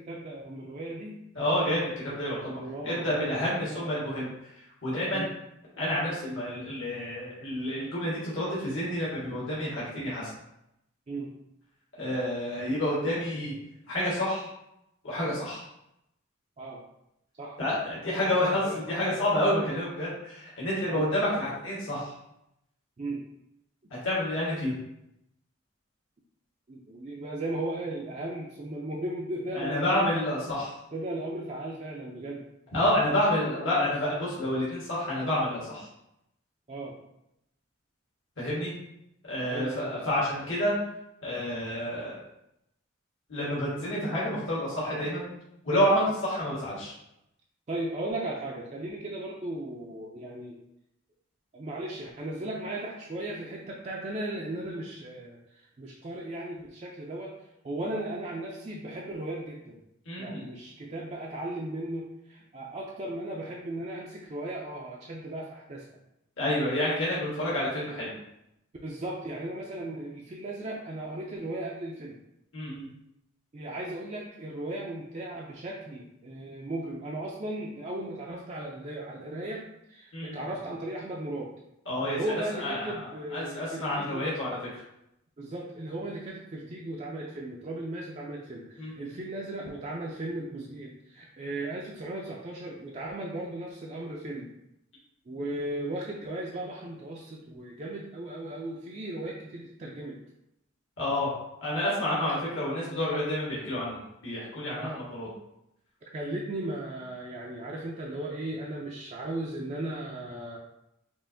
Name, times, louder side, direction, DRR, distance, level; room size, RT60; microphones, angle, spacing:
voice 1, 0.0-1.2 2.6-4.3 5.1-5.3 11.1-11.3 16.6-16.8 17.4-17.6 18.1-18.8 20.9-21.1 23.0-23.2 26.7-30.2 30.9-32.5 33.1-33.9 36.7-37.0 39.5-40.1 47.7-50.6 51.5-57.3 57.6-59.8 60.2-65.9 68.8-72.2 73.5-79.6 79.9-81.5 82.2-84.3 85.4-94.5 95.3-100.2 102.2-102.4 104.8-105.0 106.1-110.6, right 1 dB, 30° right, -3 dB, 0.4 m, -36 dB
voice 2, 1.3-4.5 4.8-5.2 5.8-10.3 12.0-13.6 13.9-14.5 15.0-15.6 17.6-22.1 24.0-24.7 29.5-30.7 32.7-35.9 38.4-38.7 39.2-40.7 41.2-42.2 43.3-45.3 45.6-46.9 60.0-60.4 66.4-68.1 72.5-72.9 80.1-80.4 81.9-83.0 83.3-84.6 88.8-89.0 101.0-101.3 101.6-105.3, left 1 dB, 65° left, -7 dB, 1.3 m, -29 dB
5.4 x 2.5 x 2.6 m, 0.83 s
head